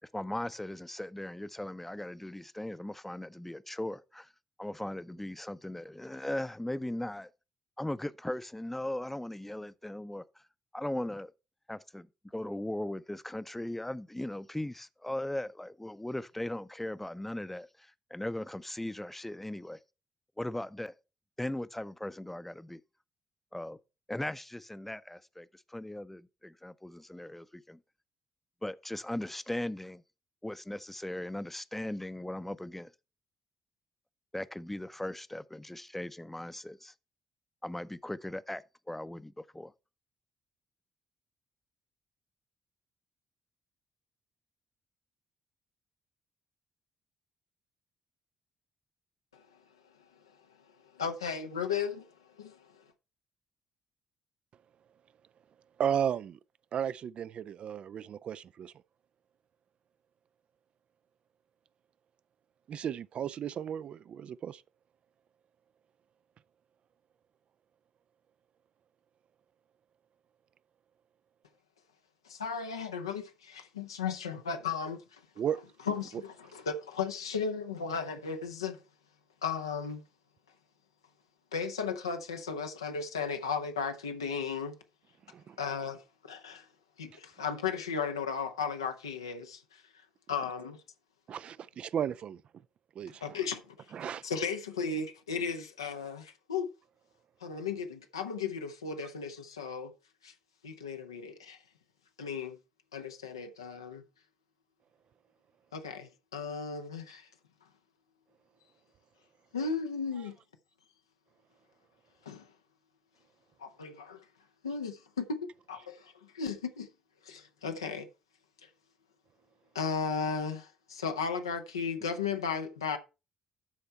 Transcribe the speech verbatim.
If my mindset isn't set there and you're telling me I got to do these things, I'm going to find that to be a chore. I'm going to find it to be something that eh, maybe not. I'm a good person. No, I don't want to yell at them, or I don't want to have to go to war with this country. I, you know, peace, all of that. Like, well, what if they don't care about none of that and they're going to come siege our shit anyway? What about that? Then what type of person do I got to be? Uh, and that's just in that aspect. There's plenty of other examples and scenarios we can, but just understanding what's necessary and understanding what I'm up against. That could be the first step in just changing mindsets. I might be quicker to act where I wouldn't before. Okay, Ruben. Um, I actually didn't hear the uh, original question for this one. You said you posted it somewhere. Where, where is it posted? Sorry, I had to really use the restroom, but um, Where? where the question was um, based on the context of us understanding oligarchy being, uh, you, I'm pretty sure you already know what ol- oligarchy is. Um, Explain it for me, please. okay. So basically, it is. Uh, ooh, hold on, let me get. The, I'm gonna give you the full definition so you can later read it. I mean, understand it. Um, okay. Um. Oligarch. Okay. Uh, so oligarchy, government by by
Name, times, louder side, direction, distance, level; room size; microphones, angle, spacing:
voice 1, 0.1-4.3 4.6-7.3 7.8-10.2 10.7-11.3 11.7-19.8 20.4-20.9 21.4-22.8 23.5-23.8 24.1-27.8 28.6-30.0 30.4-32.9 34.3-36.9 37.6-39.7, left 1 dB, 10° left, 0.6 m, -38 dB
voice 2, 50.9-52.1 52.4-52.8 72.2-75.2 75.9-78.8 79.4-80.0 81.5-84.8 85.6-86.7 87.0-89.8 90.3-90.8 93.2-93.7 94.2-96.7 97.4-99.9 100.2-100.3 100.6-101.6 102.2-102.6 102.9-104.0 105.7-107.3 109.5-110.4 112.2-112.5 113.6-114.2 114.6-116.9 117.2-118.1 118.6-118.7 119.7-123.0, left 5 dB, 85° left, 0.7 m, -35 dB
voice 3, 55.8-56.4 56.7-58.7 62.7-64.6 75.4-75.6 85.3-85.6 91.3-92.4 93.0-93.4 93.9-94.2, right 8 dB, 50° right, 0.4 m, -34 dB
12.0 x 4.4 x 4.4 m
figure-of-eight pair, 45°, 2 cm